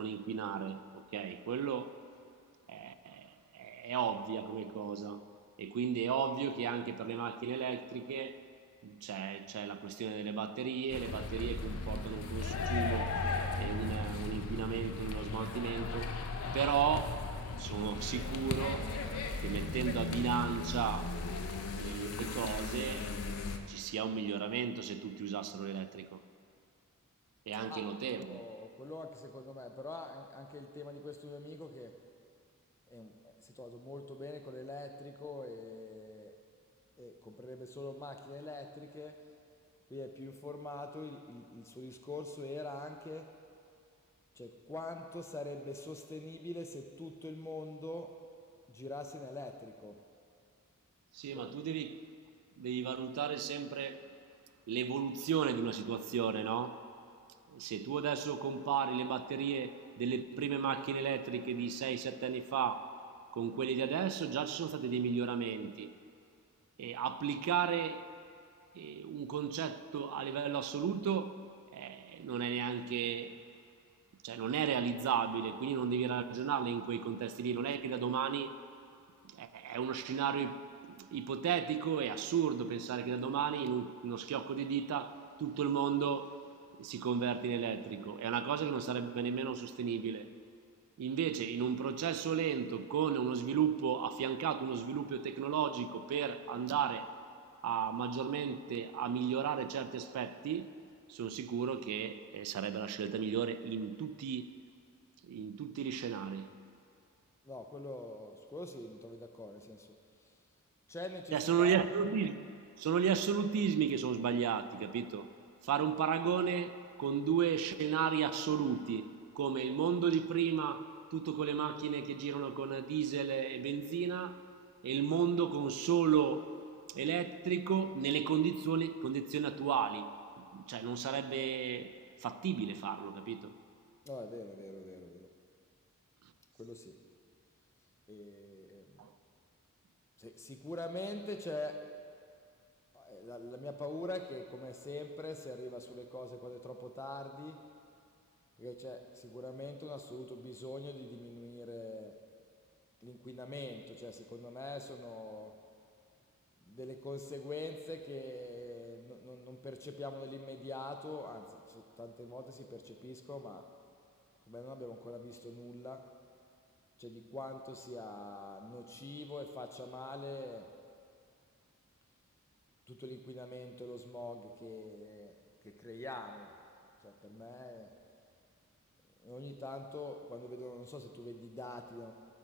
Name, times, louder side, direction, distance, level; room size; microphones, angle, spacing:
voice 1, 0.0-1.9 2.7-5.2 5.6-8.4 8.8-13.1 13.6-16.2 16.5-17.2 17.6-18.9 19.4-21.2 21.7-23.1 23.7-26.2 27.5-28.4 51.1-52.0 52.6-54.0 54.7-56.8 57.5-62.9 63.3-65.9 66.8-68.0 68.7-71.4 71.7-73.3 74.2-78.6 79.2-86.4 86.8-90.3 91.0-97.1 97.6-100.8 101.1-104.5 105.2-106.6 111.3-112.4 112.8-115.3 115.6-119.1 119.4-124.4 124.8-126.5 126.9-131.9 132.2-133.6 139.0-139.1, right 7 dB, 90° right, 0.3 m, -34 dB
sound 1, 10.9-23.6, left 3 dB, 70° left, 0.5 m, -37 dB
voice 2, 27.7-31.9 32.9-36.3 37.0-39.2 39.9-43.3 44.4-48.1 48.7-50.0 51.3-51.5 107.4-109.9 110.2-110.3 110.9-111.8 134.1-135.3 136.6-137.0 138.1-139.0 140.2-141.8 142.9-147.6 148.6-152.2 153.0-155.5 156.7-163.6 164.5-166.0 167.0-170.7 172.9-175.4 175.6-176.5 177.0-177.9 179.2-182.1, left 2 dB, 10° left, 0.4 m, -45 dB
8.3 x 4.6 x 5.1 m
head